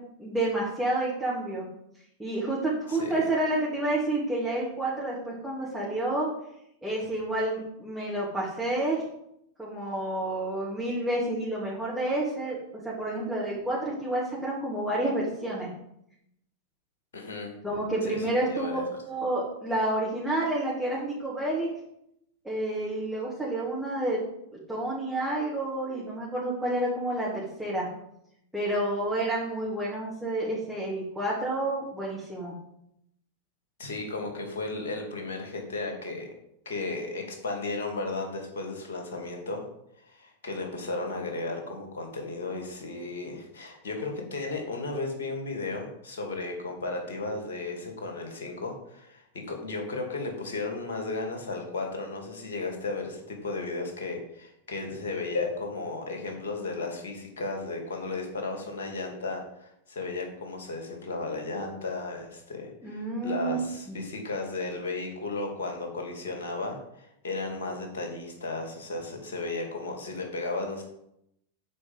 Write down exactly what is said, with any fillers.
demasiado el cambio. Y justo, justo Sí. esa era la que te iba a decir, que ya el cuatro después cuando salió, es igual me lo pasé como mil veces y lo mejor de ese, o sea, por ejemplo, del cuatro es que igual sacaron como varias versiones. Ujú. Como que Sí, sí, primero tiene varias versiones. estuvo la original en la que eras Nico Bellic, eh, y luego salió una de Tony algo, y no me acuerdo cuál era como la tercera, pero eran muy buenos ese, ese el cuatro, buenísimo. Sí, como que fue el, el primer G T A que, que expandieron, ¿verdad? Después de su lanzamiento, que le empezaron a agregar como contenido y sí, yo creo que tiene, una vez vi un video sobre comparativas de ese con el cinco y co- yo creo que le pusieron más ganas al cuatro. No sé si llegaste a ver ese tipo de videos que, que se veía como ejemplos de las físicas, de cuando le disparabas una llanta, se veía cómo se desinflaba la llanta, este, las Mm, físicas del vehículo cuando colisionaba eran más detallistas, o sea, se, se veía como si le pegabas, no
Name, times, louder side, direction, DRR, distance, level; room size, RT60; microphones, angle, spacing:
voice 1, 0.2-1.7 2.2-6.3 6.8-9.0 9.6-12.6 12.8-15.7 17.6-21.7 22.4-24.2 24.7-27.9 28.5-32.5 62.8-63.6 63.9-64.0, right 1 dB, 5° right, -8 dB, 3.2 m, -29 dB
voice 2, 2.9-3.3 17.1-17.5 18.1-18.8 33.8-36.3 36.6-39.6 40.0-70.8, left 3 dB, 65° left, 2 dB, 2.8 m, -34 dB
8.5 x 5.1 x 7.3 m, 0.77 s
figure-of-eight pair, 90°, 0 cm